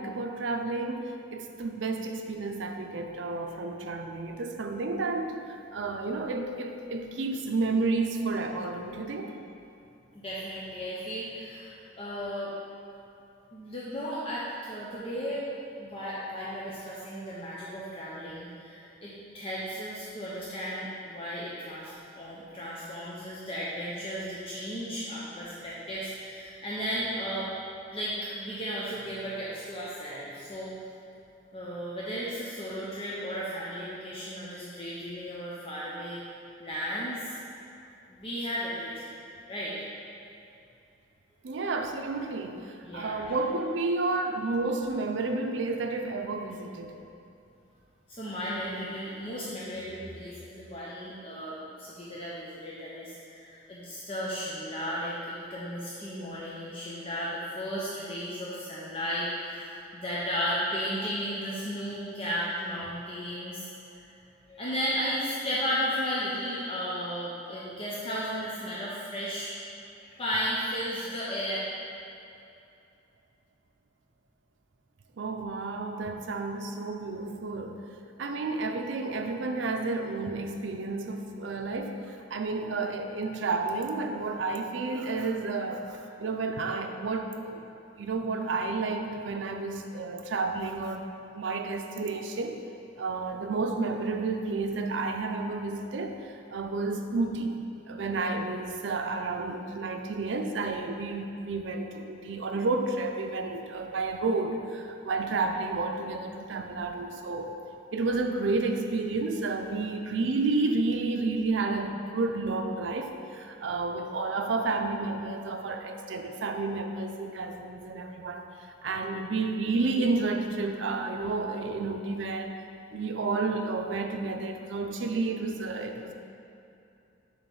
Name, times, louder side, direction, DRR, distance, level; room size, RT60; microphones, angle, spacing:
voice 1, 0.0-5.5 5.7-9.3 41.4-42.7 42.9-46.9 75.2-77.8 78.2-87.6 88.0-92.6 93.0-96.1 96.5-97.6 97.9-107.5 107.9-118.5 118.8-122.5 122.9-126.1, right 3 dB, 85° right, 4 dB, 0.5 m, -31 dB
voice 2, 10.1-12.5 13.5-15.4 15.8-27.5 27.9-30.7 31.5-36.2 36.6-37.3 38.1-39.0 39.5-39.7 42.8-43.3 48.1-63.7 64.5-69.5 70.0-71.6, equal, 30° left, -7 dB, 0.8 m, -34 dB
7.2 x 3.1 x 5.4 m, 2.8 s
head